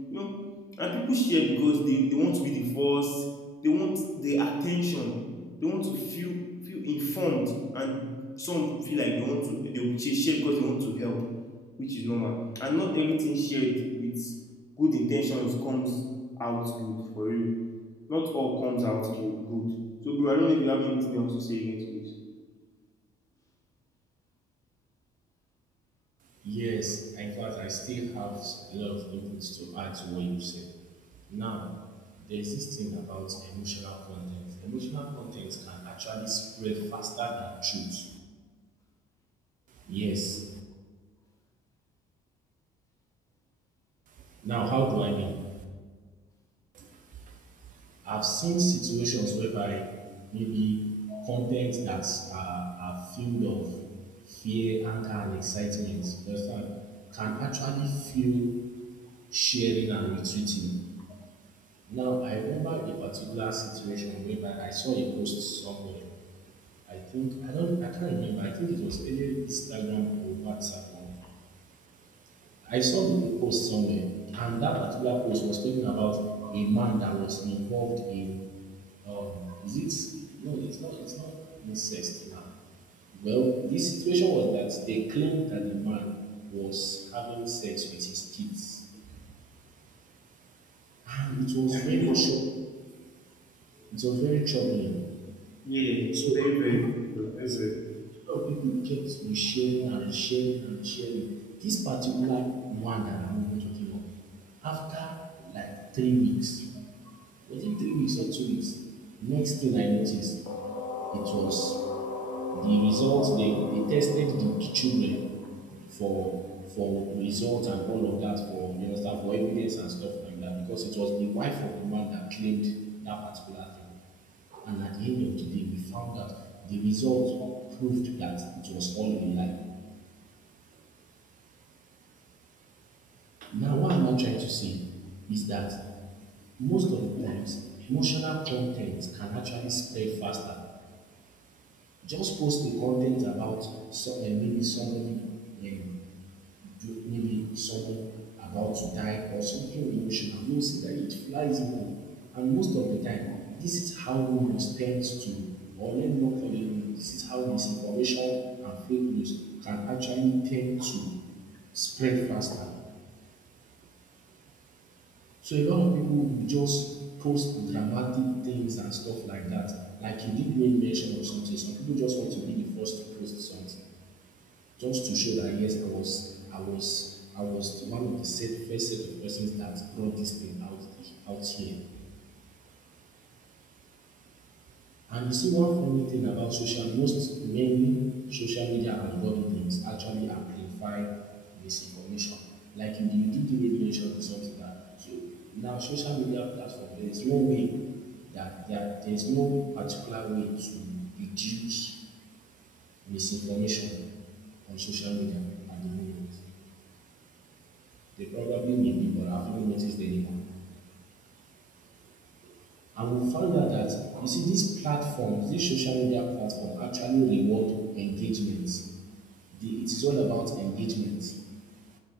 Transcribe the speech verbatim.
You know, and people share because they, they want to be the first, they want the attention, they want to feel feel informed, and some feel like they want to they will share because they want to help, which is normal. And not everything shared with good intentions comes out good for you. Not all comes out good. So bro, I don't know if you have anything else to say against this. Yes, in fact, I still have a lot of inputs to add to what you said. Now, there's this thing about emotional content. Emotional content can actually spread faster than truth. Yes. Now, how do I mean? I've seen situations whereby maybe content that are, are filled of fear, anger, and excitement, understand, can actually feel sharing and retweeting. Now, I remember a particular situation whereby I saw a post somewhere. I think, I don't, I can't remember, I think it was either Instagram or WhatsApp. I saw the post somewhere, and that particular post was talking about a man that was involved in, um, is it, no, it's not, it's not incest now. Well, the situation was that they claimed that the man was having sex with his kids. And it was very troubling. It was very troubling. Yeah, so very, very, a lot of people kept sharing and sharing and sharing. This particular one that I'm talking about, after like three weeks, was it three weeks or two weeks? Next thing I noticed, it was the results. They, they tested the children for for results and all of that, for you know stuff, for evidence and stuff like that, because it was the wife of the man that claimed that particular thing. And at the end of the day, we found that the results proved that it was all a lie. Now, what I'm not trying to say is that most of the times, emotional content can actually spread faster. Just post the content about some, uh, maybe somebody, um, maybe something about to die or something emotional. You'll see that it flies in. And most of the time, this is how news tends to, or let me not call it news, this is how misinformation and fake news can actually tend to spread faster. So a lot of people will just post dramatic things and stuff like that. Like you did make mention of something. Some people just want to be the first to post something, just to show that yes, I was, I was, I was one of the set, first set of persons that brought this thing out, out here. And you see one funny thing about social, most mainly social media algorithms actually amplify misinformation. Like you, you did make mention of something that so now social media platform, there is no way that there, there is no particular way to reduce misinformation on social media at the moment. They probably may be, but I haven't noticed anymore. And we found out that, you see, these platforms, these social media platforms actually reward engagement. The, it is all about engagement.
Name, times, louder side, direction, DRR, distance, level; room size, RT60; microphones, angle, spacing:
voice 1, 0.8-3.2 3.6-5.2 5.6-8.1 8.4-11.2 11.8-14.3 14.8-16.0 16.4-17.5 18.1-19.7 20.0-22.1 51.1-51.2 91.7-92.2 95.6-96.1 96.3-96.8 97.1-97.7 113.2-113.3 123.2-123.3 137.2-137.3, equal, 20° left, 0 dB, 1.4 m, -28 dB
voice 2, 26.4-30.7 31.3-31.7 32.1-38.1 39.9-40.5 44.4-45.5 46.7-46.9 47.3-47.4 48.0-49.9 50.3-50.9 51.2-53.8 54.3-56.7 57.1-58.6 59.3-60.8 61.9-66.1 66.9-71.2 72.2-78.4 79.0-82.6 83.1-86.1 86.5-89.3 91.0-92.4 93.9-95.0 96.1-96.9 97.5-97.6 98.3-101.3 101.6-104.1 104.6-107.0 107.4-108.8 109.2-110.8 111.1-111.8 112.1-112.2 112.5-115.3 115.7-123.9 124.5-127.4 127.7-129.7 133.4-134.8 135.3-135.9 136.6-140.6 142.0-145.9 146.6-151.9 152.3-155.5 155.8-161.2 161.7-162.7 163.8-163.9 165.4-173.9 174.8-182.0 182.9-183.0 184.7-184.8 185.0-191.1 191.5-192.5 192.7-197.8 198.3-202.2 202.6-202.7 203.0-204.1 204.6-206.7 208.2-210.6 211.3-211.4 211.8-212.2 212.4-218.9 219.5-221.4, right 4 dB, 50° right, 4 dB, 0.8 m, -30 dB
sound 1, 110.5-116.2, left 3 dB, 65° left, 1.0 m, -35 dB
6.6 x 4.5 x 5.5 m, 1.5 s
cardioid pair, 110°, 17 cm